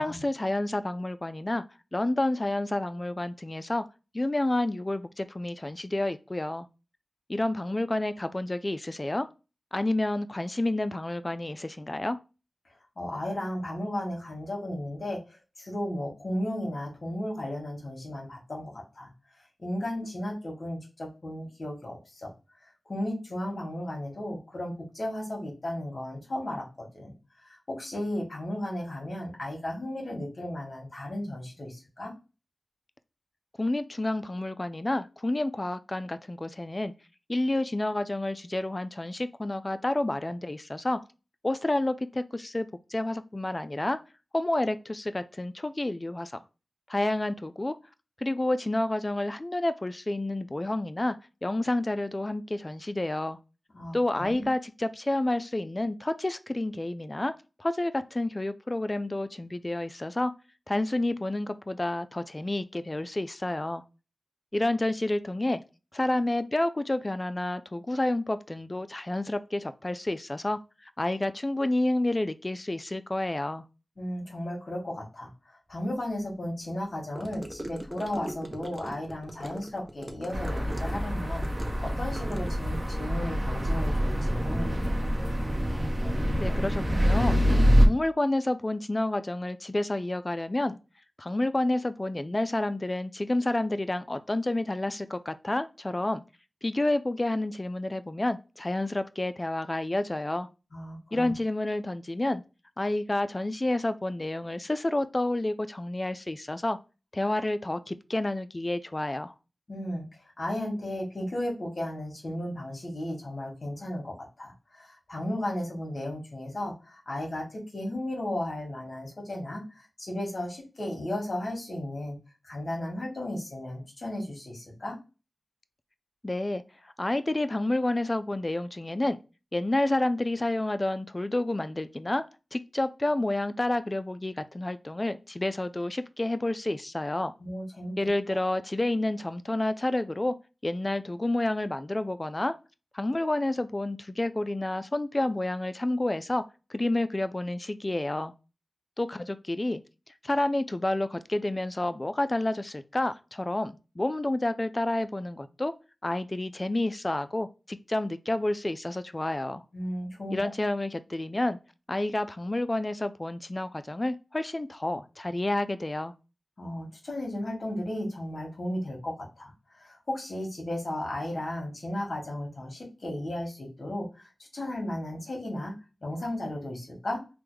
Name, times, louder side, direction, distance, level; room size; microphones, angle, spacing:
voice 1, 0.0-1.6 1.9-3.8 4.1-6.7 7.3-9.3 9.7-12.2 33.6-36.9 37.3-41.0 41.4-44.0 44.3-46.3 46.9-47.8 48.2-51.2 51.4-53.4 53.9-57.3 57.6-60.3 60.7-63.8 64.5-65.6 65.9-73.6 86.4-87.4 87.8-90.8 91.2-96.2 96.6-100.5 101.1-102.4 102.8-106.8 107.1-109.3 126.2-126.6 127.0-129.2 129.5-132.2 132.5-137.3 138.0-140.4 140.6-142.5 142.9-146.4 146.7-148.3 149.0-149.8 150.2-155.7 156.0-159.6 160.3-161.6 161.9-166.1, left 1 dB, 35° left, 0.3 m, -29 dB
voice 2, 13.0-15.2 15.6-19.1 19.6-22.3 22.9-27.1 27.4-32.1 53.7-54.5 74.0-81.5 81.8-85.0 100.7-101.3 109.7-122.2 122.4-125.0 137.4-137.9 159.7-160.4 166.6-175.7 176.0-177.2, left 1 dB, 65° left, 1.3 m, -35 dB
Gurgling / Car passing by / Sink (filling or washing), 77.1-82.8, right 1 dB, 20° right, 0.5 m, -41 dB
sound 1, 80.3-87.9, equal, 50° right, 0.8 m, -25 dB
3.4 x 2.2 x 3.0 m
wide cardioid pair, 50°, 0 cm